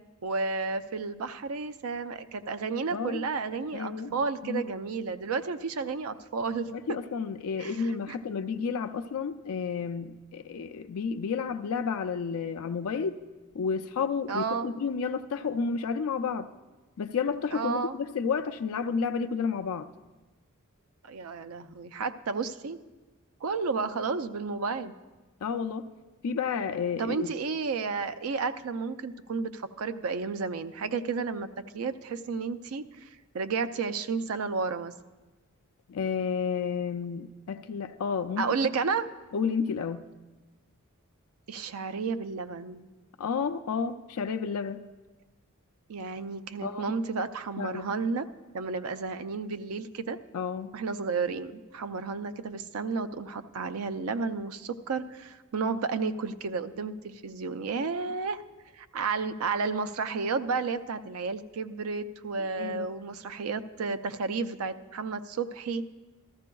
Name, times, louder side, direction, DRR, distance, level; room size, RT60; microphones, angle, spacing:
voice 1, 0.2-6.7 7.6-8.2 14.3-14.7 17.5-18.0 21.0-22.8 23.4-24.9 26.9-31.5 31.7-32.8 33.3-34.9 38.4-39.1 41.5-42.9 45.9-48.3 48.5-50.2 50.7-58.4 58.7-65.8, right 4 dB, 75° right, 11 dB, 0.5 m, -32 dB
voice 2, 2.9-3.2 3.7-4.1 4.4-4.6 6.7-13.2 13.5-16.5 17.0-19.9 25.4-25.9 26.2-27.3 35.9-38.4 39.3-40.0 43.2-44.8 46.6-46.9 47.6-47.9 50.3-50.7 62.6-62.9, left 5 dB, 85° left, 6 dB, 0.4 m, -31 dB
14.0 x 13.5 x 2.3 m, 1.2 s
head